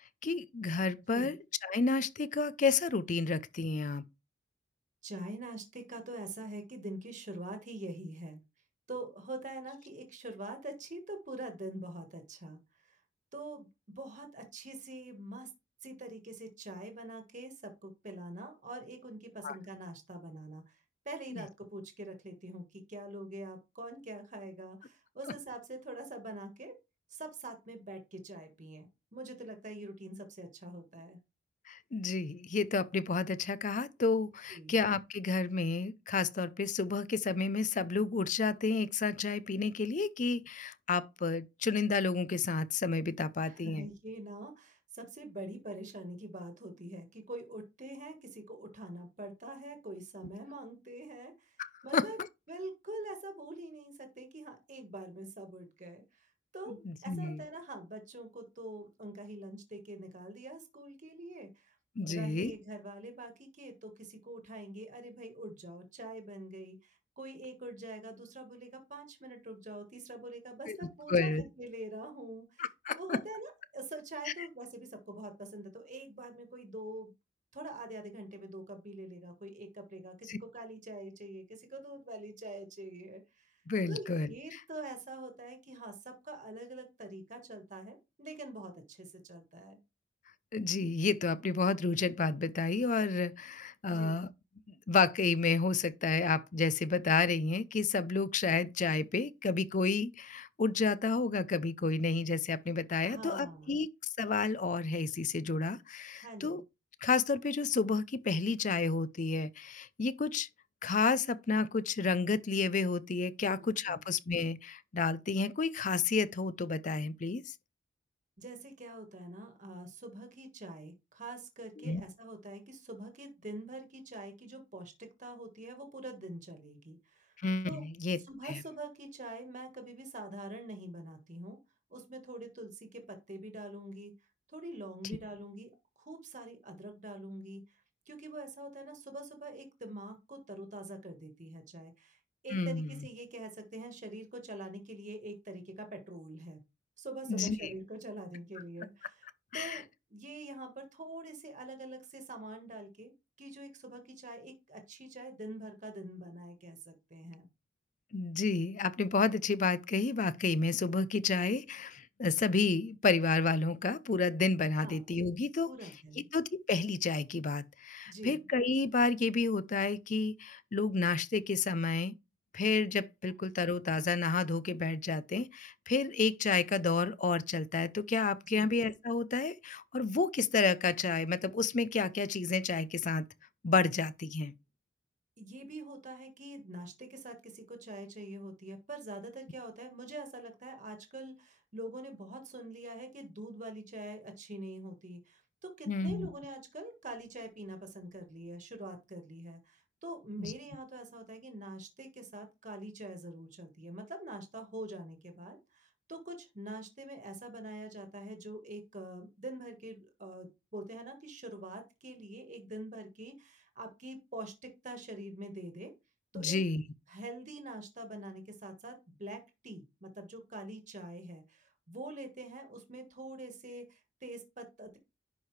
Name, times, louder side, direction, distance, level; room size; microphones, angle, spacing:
voice 1, 0.2-1.4 1.6-4.0 19.4-19.5 21.3-21.4 31.7-43.9 51.6-52.0 56.7-57.4 62.0-62.5 70.7-70.8 71.1-71.4 72.6-73.2 80.3-80.4 83.7-84.3 90.5-94.3 94.9-103.9 104.2-106.6 107.0-110.5 110.8-117.5 121.8-122.0 127.4-128.2 128.5-128.6 142.5-142.9 147.3-147.6 149.5-149.8 158.1-165.7 166.3-172.1 172.5-183.2 183.6-184.5 195.9-196.3 200.4-200.5 216.3-216.8, left 4 dB, 40° left, 0.5 m, -31 dB
voice 2, 5.0-8.4 8.9-12.6 12.9-13.0 13.3-13.7 14.0-15.5 15.8-20.6 21.0-26.8 27.1-31.2 34.5-34.8 43.4-51.6 51.8-52.2 52.5-56.3 56.5-61.8 62.1-72.6 72.9-77.1 77.5-83.5 83.9-89.8 93.9-94.2 103.0-103.8 106.2-106.6 113.4-114.0 118.4-127.3 127.6-127.8 128.3-131.6 131.9-134.1 134.5-135.7 136.0-137.6 138.1-142.2 142.4-146.6 147.0-149.3 149.5-149.8 150.1-153.1 153.4-157.5 164.7-165.0 165.7-166.3 168.1-168.5 178.4-178.7 185.4-215.9 216.3-216.6 217.1-225.0, right 1 dB, 40° right, 1.4 m, -45 dB
10.5 x 4.6 x 3.2 m
head